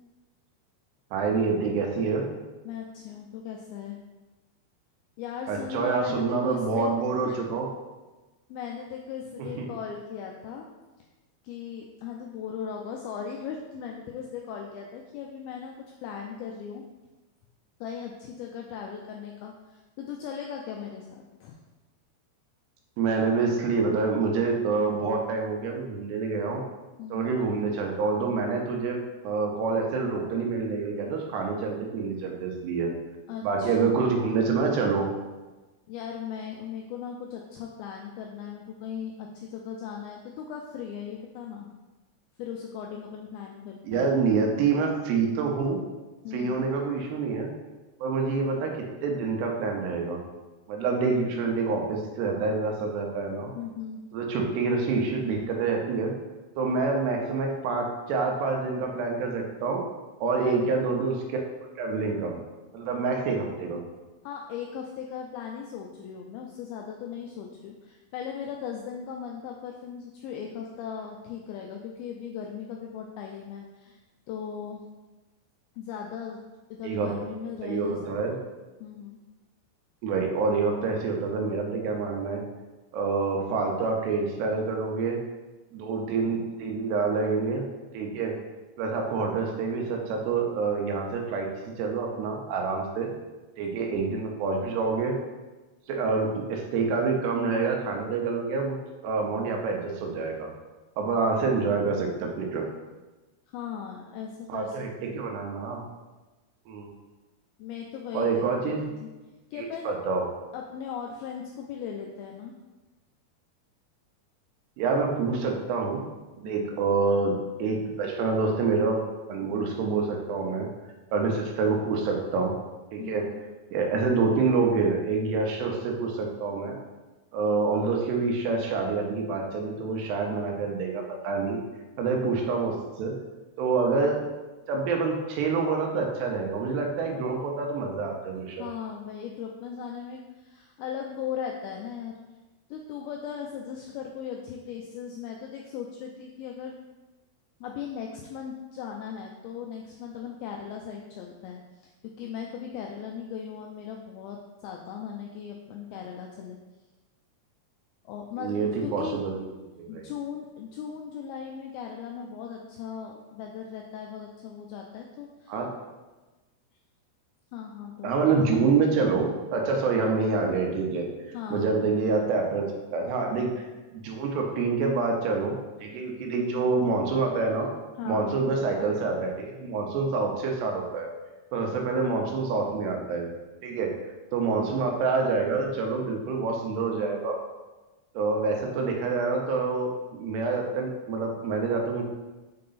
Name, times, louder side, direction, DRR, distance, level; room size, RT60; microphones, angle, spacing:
voice 1, 1.1-2.3 5.5-7.7 9.6-9.7 23.0-26.6 27.1-32.9 33.4-35.1 43.8-45.8 46.3-47.5 48.0-50.2 50.7-53.5 54.1-56.1 56.6-59.8 60.2-61.4 61.8-62.4 62.7-63.8 76.8-77.1 77.6-78.4 80.0-82.4 82.9-85.2 85.7-87.7 87.9-88.4 88.8-91.5 91.8-93.1 93.6-95.2 95.9-100.5 101.0-102.7 104.5-104.9 105.2-105.8 106.7-106.9 108.1-108.8 109.6-110.3 114.8-116.1 116.4-119.0 119.3-120.7 121.1-122.5 122.9-123.3 123.7-126.8 127.3-131.6 132.0-133.1 133.6-134.2 134.7-138.7 158.4-159.4 159.8-160.0 165.5-165.7 168.0-171.1 171.5-173.7 173.9-177.7 178.0-181.1 181.5-183.3 183.6-183.9 184.3-187.4 188.1-192.0, right 4 dB, 85° right, 1 dB, 2.9 m, -27 dB
voice 2, 2.7-4.0 5.2-6.9 7.2-7.4 8.5-10.7 11.0-11.1 11.4-16.8 17.8-21.6 27.0-27.4 33.3-33.9 35.9-41.7 42.4-44.1 46.2-46.6 53.6-54.0 60.4-60.6 64.2-74.0 74.3-74.8 75.8-76.4 76.7-78.0 78.8-79.2 103.5-104.8 105.0-105.2 107.6-109.1 109.5-109.9 110.5-112.5 116.5-116.8 123.0-123.4 138.5-142.2 142.7-146.8 147.6-156.6 158.1-159.2 159.9-165.6 167.5-168.3 171.3-171.8 178.0-178.4, left 7 dB, 85° left, 1 dB, 2.1 m, -38 dB
6.5 x 3.7 x 4.0 m, 1.2 s
omnidirectional pair, 4.8 m